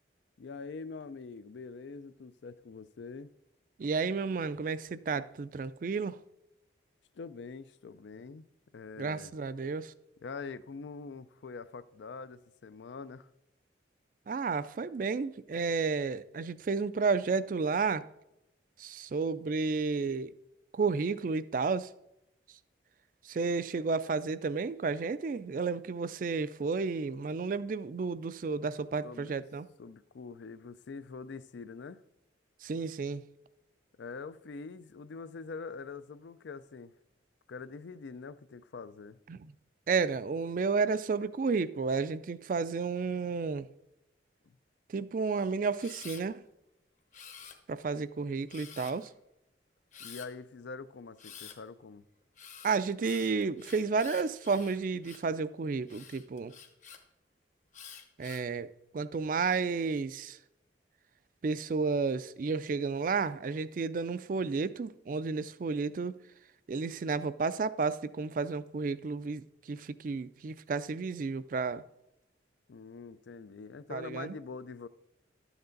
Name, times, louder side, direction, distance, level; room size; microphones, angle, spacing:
voice 1, 0.4-3.3 7.1-8.4 8.7-9.3 10.2-13.3 29.0-29.4 29.8-32.0 34.0-36.9 37.5-39.2 44.4-44.6 50.0-52.0 72.7-74.9, left 4 dB, 75° left, 0.4 m, -44 dB
voice 2, 3.8-6.2 9.0-9.9 14.3-18.0 18.8-20.3 20.7-21.9 23.3-29.7 32.6-33.2 39.3-39.4 39.9-43.7 44.9-46.4 47.7-49.1 52.6-56.5 58.2-58.7 58.9-60.4 61.4-66.1 66.7-71.8 73.9-74.3, right 4 dB, 45° right, 0.3 m, -32 dB
Camera, 45.8-46.2 47.1-47.9 48.5-49.1 49.9-50.3 51.2-51.6 52.4-55.3 55.9-57.0 57.7-58.5 59.1-59.6, left 7 dB, 40° left, 0.9 m, -49 dB
12.0 x 8.0 x 3.9 m
head